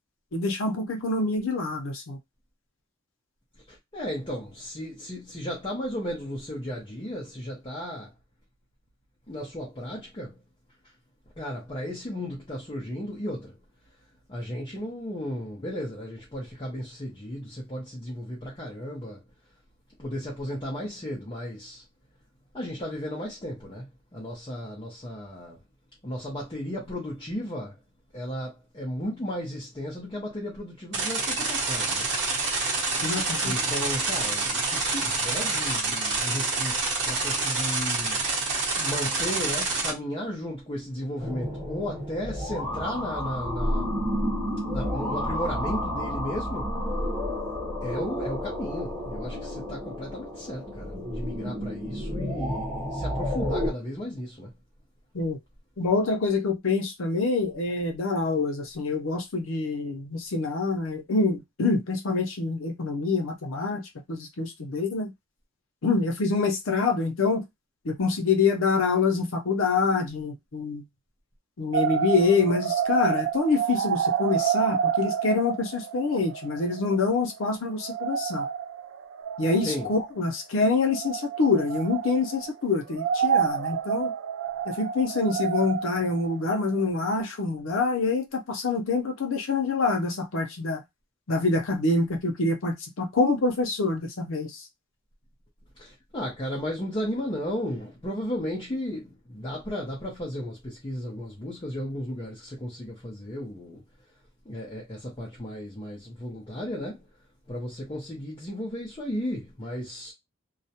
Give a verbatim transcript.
e deixar um pouco a economia de lado, assim. É, então, se, se, se já está mais ou menos no seu dia a dia, se já está na sua prática, cara, para esse mundo que está surgindo, e outra, a gente não. Beleza, a gente pode ficar bem sucedido, você pode se desenvolver pra caramba, poder se aposentar mais cedo, mas a gente está vivendo mais tempo, né? A nossa, a nossa, a nossa bateria produtiva, ela é muito mais extensa do que a bateria produtiva dos nossos computadores, né? Então, cara, o que tiver de, de, de recurso para conseguir manter, né, caminhar junto com esse desenvolvimento, ou até centrar na, na, na, na, no aprimoramento dele mesmo, é o, é o caminho. Eu acho que você está completamente certo, cara, de migrar para isso e se aprofundar cada vez mais nisso, né? Sim. Uma outra coisa que eu penso também é dar aulas, assim, eu gosto de ensinar, né, principalmente em economia, matemática, coisas que eu estudei, né? Eu fiz um mestrado, então eu conseguiria dar aulas em faculdade, em, em M B A, mas, cara, é tão difícil você começar, porque eles querem uma pessoa experiente, mas eles não dão espaço para você começar. E aí, Sim. escolas querem a licenciatura, e eu não tenho licenciatura, eu teria que tirar, né? Então, eu fico pensando em ser voluntário em algum lugar, mas eu não acho um lugar, e aí tá passando o tempo, eu tô deixando de lado essa parte da, da vida acadêmica que eu queria participar como professor dessa vez. Ah, cara, mas não desanima não. Provavelmente dá pra, dá pra fazer umas pesquisas, algumas buscas de alguns lugares que você consiga fazer o, é, essa parte mais, mais voluntária, né? Pra você conseguir desenvolver isso aí. Mas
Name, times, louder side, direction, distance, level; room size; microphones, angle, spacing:
voice 1, 0.3-2.2 33.0-33.7 55.1-55.4 55.8-65.1 65.8-67.4 67.8-70.8 71.6-78.5 79.4-84.1 84.8-90.8 91.3-94.6, left 3 dB, 85° left, 0.6 m, -26 dB
voice 2, 3.6-8.1 9.3-10.4 10.8-10.9 11.4-13.6 14.3-19.2 20.0-21.8 22.5-25.6 26.0-27.8 28.1-32.1 33.4-43.9 44.6-46.7 47.8-54.5 79.6-79.9 95.8-103.8 104.4-107.1 107.5-110.1, equal, 25° left, 0.6 m, -34 dB
sound 1, 30.9-39.9, right 3 dB, 60° right, 1.0 m, -27 dB
sound 2, 41.2-53.7, equal, 10° left, 1.1 m, -31 dB
sound 3, 71.7-77.1 77.4-77.5 77.8-80.1 80.9-82.6 82.9-86.9, right 8 dB, 85° right, 0.3 m, -29 dB
2.3 x 2.1 x 2.7 m
head